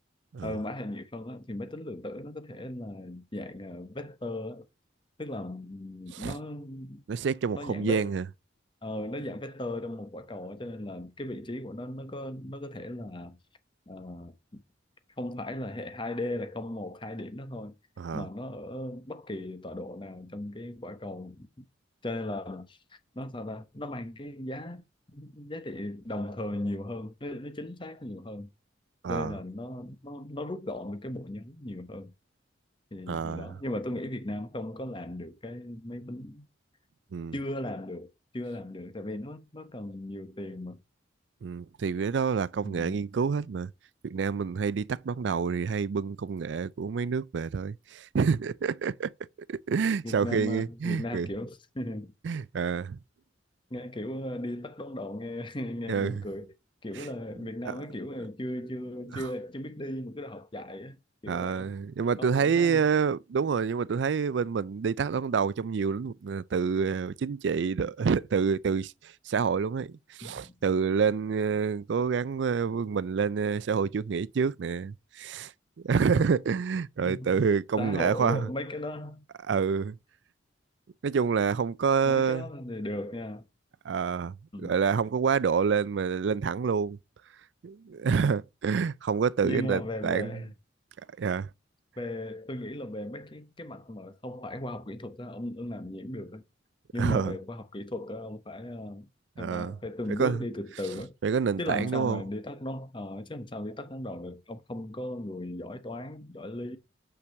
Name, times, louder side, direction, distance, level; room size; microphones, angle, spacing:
voice 1, 0.4-4.6 5.2-7.0 7.5-8.1 8.8-13.4 13.9-14.6 15.2-17.7 18.1-21.7 22.0-22.8 23.1-24.8 25.1-28.5 29.1-32.1 32.9-36.5 37.3-40.8 42.6-43.0 50.0-52.1 53.7-56.5 56.8-61.0 61.2-61.7 62.2-62.8 70.2-70.5 77.1-77.4 77.8-79.2 82.0-83.4 84.5-84.7 89.4-90.5 92.0-96.4 96.9-99.1 99.4-101.1 101.6-106.8, left 1 dB, 25° left, 0.9 m, -37 dB
voice 2, 7.1-8.3 18.0-18.3 29.0-29.4 33.1-33.6 37.1-37.4 41.4-43.7 44.0-49.1 49.5-51.3 52.2-53.0 55.9-56.2 57.0-57.1 57.4-57.8 59.1-59.3 61.3-75.5 75.8-78.5 79.5-80.0 81.0-82.5 83.8-87.0 87.6-90.3 91.2-91.5 97.0-97.3 99.4-99.8 100.2-100.5 101.2-102.2, right 6 dB, 70° right, 0.4 m, -28 dB
6.1 x 5.8 x 6.2 m
head